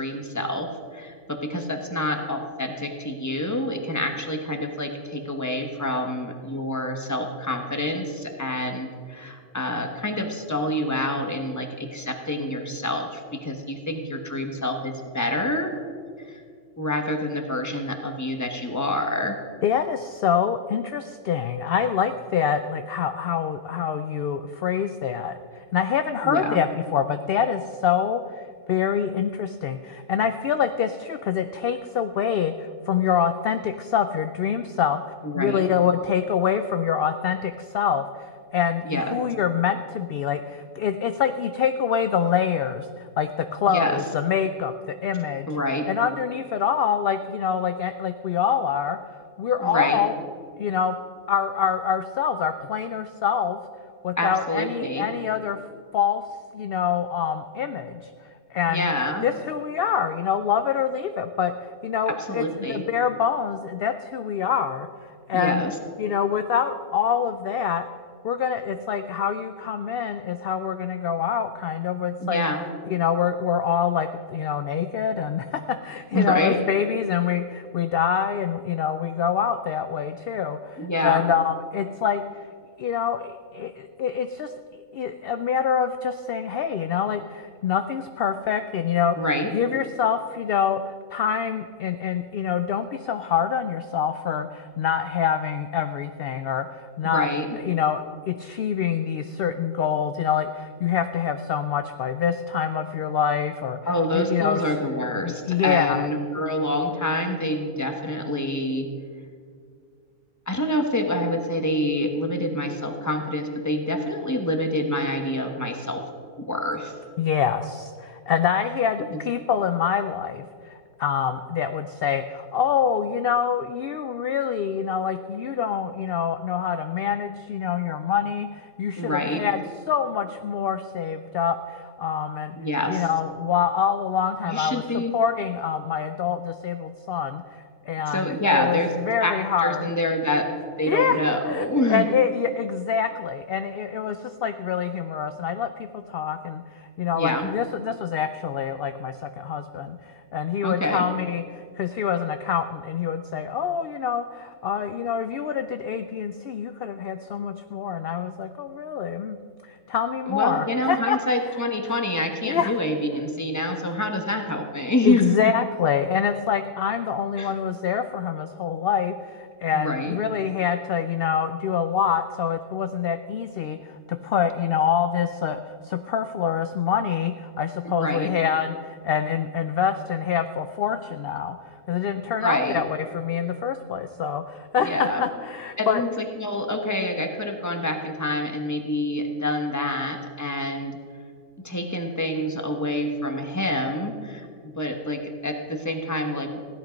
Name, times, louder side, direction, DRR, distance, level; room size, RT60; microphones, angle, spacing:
voice 1, 0.0-15.7 16.3-16.4 16.8-19.4 26.2-26.6 35.2-35.7 38.8-39.1 43.6-44.0 45.5-45.9 49.6-50.0 54.2-55.1 58.7-59.2 62.1-62.8 65.3-65.7 72.2-72.6 76.1-76.6 80.8-81.2 89.2-89.5 97.0-97.5 103.8-108.9 110.5-116.0 116.4-116.9 129.0-129.4 132.6-133.0 134.4-135.1 138.1-138.9 139.2-139.3 139.6-140.5 140.8-142.1 147.1-147.5 150.6-151.0 160.3-165.6 167.4-167.5 169.7-170.2 177.8-178.3 182.4-182.8 184.8-185.3 185.8-190.9 191.6-194.5 194.8-196.7, left 1 dB, 15° left, 4 dB, 1.1 m, -26 dB
voice 2, 19.6-35.0 35.3-45.5 45.9-49.0 49.4-50.1 50.6-51.0 51.3-53.6 54.0-55.6 55.9-56.2 56.5-58.1 58.5-58.9 59.2-64.9 65.3-65.7 66.0-67.9 68.2-72.4 72.9-82.2 82.8-84.5 84.9-89.2 89.5-97.3 97.6-104.7 105.2-106.1 117.2-132.6 132.9-137.4 137.9-139.9 140.9-141.2 141.5-159.4 159.6-161.2 162.4-162.7 165.0-186.0, left 8 dB, 65° left, 10 dB, 0.6 m, -25 dB
16.0 x 10.5 x 5.2 m, 2.1 s
omnidirectional pair, 1.4 m